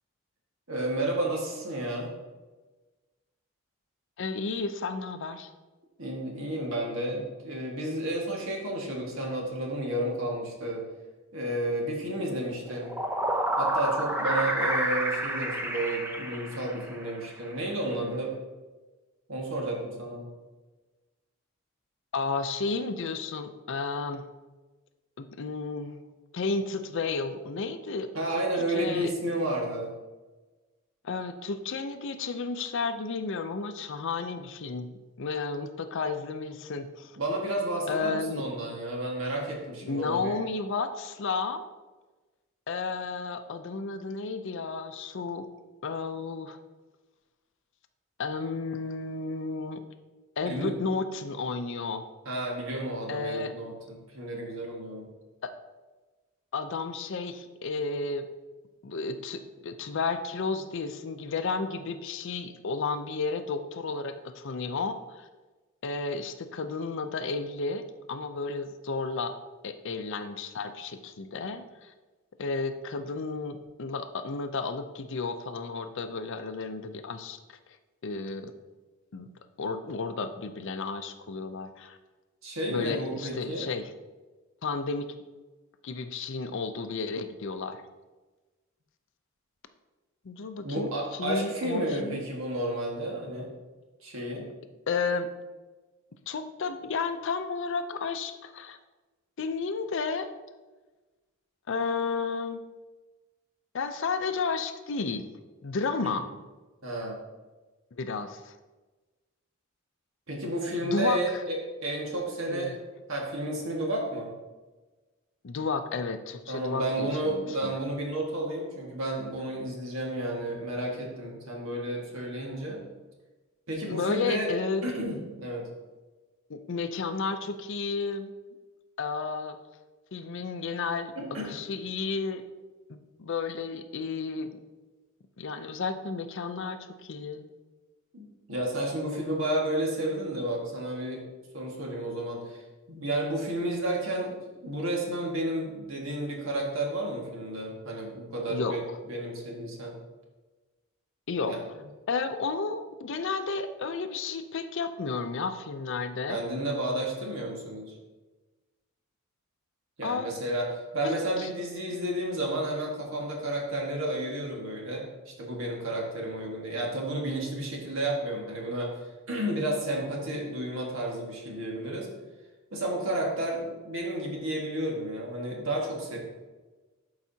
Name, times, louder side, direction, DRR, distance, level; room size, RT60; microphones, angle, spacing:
voice 1, 0.7-2.1 6.0-10.8 11.3-12.9 13.6-18.3 19.3-20.2 28.1-29.9 37.2-40.3 50.4-50.7 52.2-55.1 82.4-83.7 90.6-93.5 94.0-94.5 106.0-106.2 106.8-107.2 110.3-112.7 113.1-114.3 116.5-122.8 123.7-124.5 124.8-125.6 131.2-131.6 138.1-141.2 141.5-148.8 149.1-150.0 151.5-151.6 156.3-157.9 160.0-168.9 169.3-172.1 172.7-176.2, right 1 dB, 65° right, -1 dB, 1.6 m, -31 dB
voice 2, 4.2-5.5 22.1-24.3 25.2-26.0 26.3-28.1 28.7-29.1 31.0-34.9 35.2-37.1 37.9-38.4 39.8-41.6 42.7-45.5 45.8-46.6 48.2-49.8 50.4-52.0 53.1-53.5 55.4-55.5 56.5-58.3 58.8-65.2 65.8-69.4 69.6-71.9 72.4-77.6 78.0-78.5 79.1-79.3 79.6-82.0 82.7-83.9 84.6-85.1 85.8-87.8 90.2-92.2 94.9-95.3 96.3-98.8 99.4-100.3 101.7-102.6 103.7-105.3 105.6-106.2 108.0-108.5 110.8-111.2 112.5-112.7 115.4-117.7 123.9-124.9 126.5-128.3 129.0-129.6 130.1-131.1 131.4-132.4 132.9-134.6 135.4-137.5 148.5-148.8 151.3-151.6 152.1-156.4 160.0-160.3 161.0-161.5, left 4 dB, 60° left, 9 dB, 0.5 m, -32 dB
sound 1, 12.6-17.1, right 1 dB, 10° right, 0.6 m, -29 dB
11.5 x 4.8 x 2.8 m, 1.2 s
head